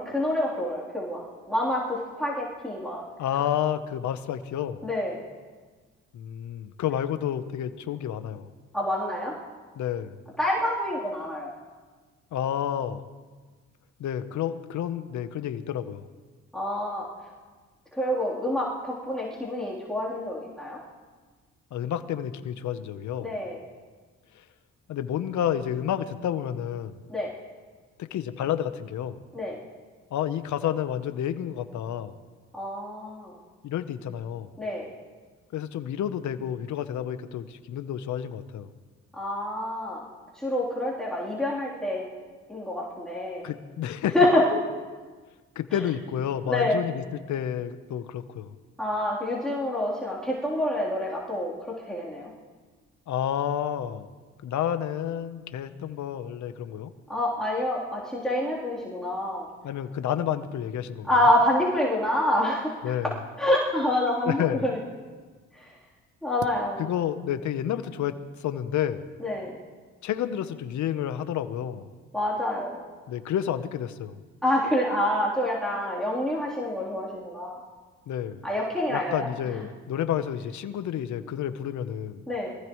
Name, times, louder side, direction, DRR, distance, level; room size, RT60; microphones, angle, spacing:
voice 1, 0.0-3.0 4.8-5.2 8.7-9.4 10.4-11.5 16.5-17.1 17.9-20.8 23.2-23.6 27.1-27.3 29.3-29.6 32.5-33.4 34.6-34.9 39.1-40.1 40.4-42.0 42.5-43.4 44.1-44.4 46.5-46.8 48.8-52.3 57.1-59.5 61.0-63.0 63.4-64.8 65.5-65.7 66.2-66.8 69.2-69.6 72.1-72.8 74.4-77.6 78.4-79.3 82.3-82.5, left 1 dB, ahead, -7 dB, 3.4 m, -27 dB
voice 2, 3.2-4.8 6.1-8.5 9.8-10.2 12.3-13.0 14.0-16.1 21.7-23.3 24.4-24.5 24.9-27.0 28.0-29.2 30.1-32.1 33.6-34.5 35.5-38.7 43.4-44.1 45.6-48.5 53.1-54.1 54.4-56.9 59.6-61.1 62.8-63.2 64.2-64.7 66.8-69.1 70.0-71.9 73.1-74.2 78.1-78.4 78.9-82.3, left 10 dB, 70° left, 10 dB, 0.9 m, -30 dB
23.5 x 15.0 x 3.1 m, 1.4 s
cardioid pair, 90°, 30 cm